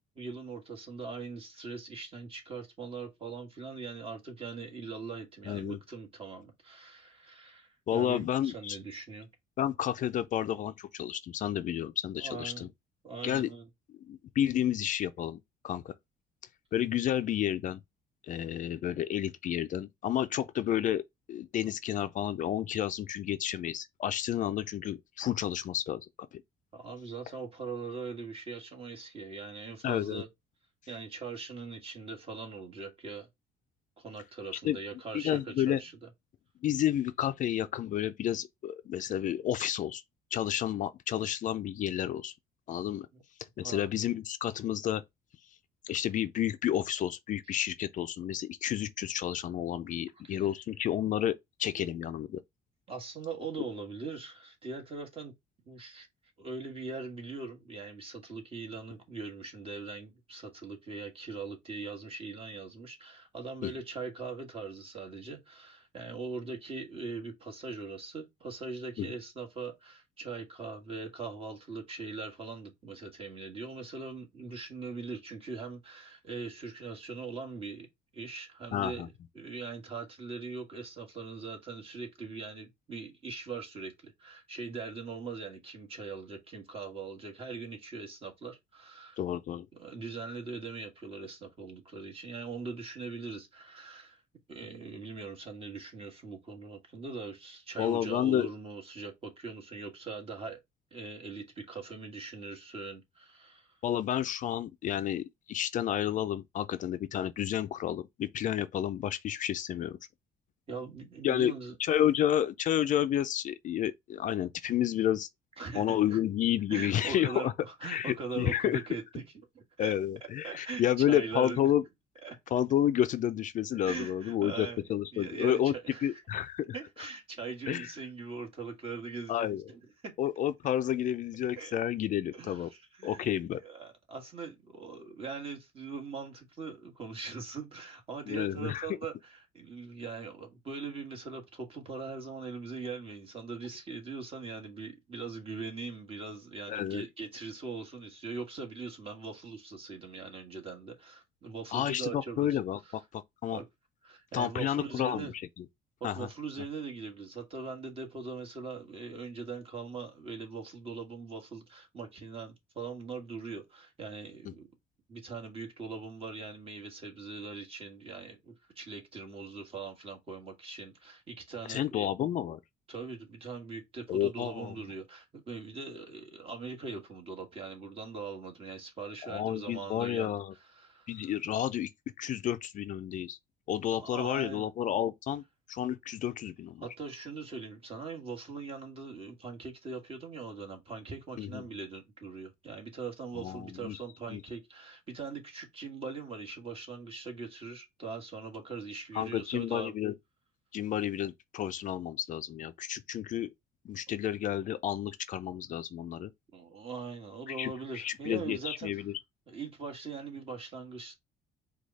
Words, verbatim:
Bu yılın ortasında aynı stres, işten çıkartmalar falan filan, yani artık yani illallah ettim yani, Aynen. bıktım tamamen. Vallahi Yani ben sen ne düşünüyorsun? ben kafede, barda falan çok çalıştım. Sen de biliyorum, sen de Aynen. çalıştın. Aynen Gel öyle. bildiğimiz işi yapalım kanka. Böyle güzel bir yerden, eee, böyle elit bir yerden ama çok da böyle e, deniz kenarı falan bir on kirasını çünkü yetişemeyiz. Açtığın anda çünkü full çalışması lazım kapıyı. Abi zaten o paralara öyle bir şey açamayız ki. Yani en Evet, evet. fazla yani çarşının içinde falan olacak ya, konak İşte tarafında ya Karşıyaka biraz böyle çarşıda. bize bir, bir kafeye yakın böyle biraz e, mesela bir ofis olsun. Çalışan, çalışılan bir yerler olsun. Anladın mı? Mesela Aynen. bizim üst katımızda işte bir büyük bir ofis olsun, büyük bir şirket olsun. Mesela iki yüz üç yüz çalışanı olan bir yer olsun ki onları çekelim yanımıza. Aslında o da olabilir. Diğer taraftan bu ş- öyle bir yer biliyorum. Yani bir satılık ilanı görmüşüm. Devren satılık veya kiralık diye yazmış, ilan yazmış. Adam Hı. böyle çay kahve tarzı sadece. Yani oradaki e, bir pasaj orası. Pasajdaki Hı. esnafa çay, kahve, kahvaltılık şeyler falan da mesela temin ediyor. O mesela düşünülebilir. Çünkü hem e, sirkülasyonu olan bir iş, hem Ha, ha. de yani tatilleri yok esnafların, zaten sürekli bir yani bir iş var sürekli. Şey derdin olmaz yani, kim çay alacak, kim kahve alacak. Her gün içiyor esnaflar. Doğru, doğru. Düzenli de ödeme yapıyorlar esnaf oldukları için. Yani onu da düşünebiliriz. Ee, bilmiyorum, sen ne düşünüyorsun bu konu hakkında da, çay Valla ocağı ben olur de mu, sıcak bakıyor musun, yoksa daha e, elit bir kafe mi düşünürsün? valla ben şu an yani işten ayrılalım. Hakikaten de bir tane düzen kuralım. Bir plan yapalım. Başka hiçbir şey istemiyorum şu an. Ya bi- Yani biliyorsunuz. çay ocağı, çay ocağı biraz şey, e, aynen tipimiz biraz ona uygun değil gibi O geliyor. kadar o kadar okuduk ettik. Evet. Ya böyle Çaylar. pantolon pantolonun götünden düşmesi lazım anladın mı? Ocakta Aynen. çalışmak. O, Ya o çay, tipi çaycı Hüseyin gibi ortalıklarda gezeceksin. aynen. O, o tarza girebileceksen girelim. Tamam. Okeyim ben. Aslında o- yani mantıklı konuşuyorsun ama diğer Evet. taraftan da yani böyle bir mesela toplu para her zaman elimize gelmiyor. İnsan da risk ediyorsan yani bir biraz güveneyim, biraz yani Evet. ge- getirisi olsun istiyor. Yoksa biliyorsun ben waffle ustasıydım yani önceden de. Aa Waffle'cı işte daha bak çok böyle bak bak bak tamam. bak yani Tamam waffle planı kuralım bu üzerine. şekilde. Bak Ha ha. waffle Ha. üzerine de gidebiliriz. Hatta bende depoda mesela e, önceden kalma böyle waffle dolabım, waffle makinem falan, bunlar duruyor. Yani Hı. e, bir tane büyük dolabım var yani meyve sebzeler için, yani çilektir, muzdur falan filan koymak için. İki tane Senin e, dolabın mı var? tabii bir tane büyük depoda dolabım Oha. duruyor. Ve bir de e, Amerika yapımı dolap, yani buradan da almadım. Yani sipariş verdim, Abi biz var zamanında ya geldi. bir rahat üç yüz dört yüz bin öndeyiz. O dolapları var ya Aynen. dolapları alsan şu an üç yüz dört yüz bin onlar. Hatta şunu söyleyeyim sana, waffle'ın yanında e, pankek de yapıyordum ya o dönem. Pankek Hı hı. makinem bile dö- duruyor. Yani bir taraftan waffle, Aa, bir mis, taraftan mis. pankek. Bir tane de küçük cimbalim var. İşi başlangıçta götürür. Daha sonra bakarız, iş Kanka yürüyorsa Cimbali daha. biraz Cimbali biraz profesyonel almamız lazım ya. Küçük çünkü müşteriler geldi anlık çıkarmamız lazım onları. Aynen, o da Küçük olabilir. küçük biraz Ya zaten yetişmeyebilir. ilk başta yani bir başlangıç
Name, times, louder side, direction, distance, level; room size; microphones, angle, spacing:
voice 1, 0.1-9.3 12.2-12.7 13.0-13.7 26.7-30.3 30.9-33.3 34.0-35.9 43.1-43.2 43.6-43.9 50.2-50.5 51.7-51.8 52.9-55.3 55.6-56.1 56.4-89.2 89.8-94.2 94.5-100.6 100.9-103.8 110.7-111.8 115.6-116.2 116.7-119.2 119.5-119.9 120.4-121.7 122.2-122.3 123.8-124.8 125.1-126.2 126.7-130.1 131.6-131.8 132.3-133.3 133.6-152.6 152.8-153.0 153.5-153.6 154.0-155.3 156.0-164.7 165.1-172.1 172.9-181.3 183.9-184.7 186.8-199.9 206.5-209.0 209.5-211.1, right 4 dB, 35° right, 1.6 m, -41 dB
voice 2, 5.5-5.8 7.9-8.8 9.6-12.7 13.2-13.5 14.1-15.4 15.6-15.9 16.7-17.8 18.3-21.0 21.3-26.0 26.3-26.4 29.8-30.2 34.6-34.8 35.1-35.8 36.6-40.0 40.3-42.3 42.7-43.1 43.6-45.0 45.9-52.4 63.6-63.7 69.0-69.1 78.7-79.1 89.2-89.7 97.8-98.5 103.8-110.0 111.2-111.5 111.8-115.3 115.7-117.5 117.8-118.8 119.8-121.8 122.5-125.7 126.0-126.7 127.0-127.1 127.7-127.9 129.3-129.6 130.2-132.7 133.0-133.6 138.3-138.9 146.7-147.1 151.7-153.6 154.3-155.7 156.0-156.3 171.7-172.6 174.1-174.7 179.2-180.5 181.1-181.9 182.2-183.4 183.7-185.4 185.7-186.9 191.4-191.6 193.4-194.0 194.3-194.4 199.1-200.1 200.7-203.5 203.9-206.3 207.5-209.1, left 11 dB, 50° left, 0.4 m, -31 dB
4.7 x 2.3 x 4.0 m
cardioid pair, 110°, 17 cm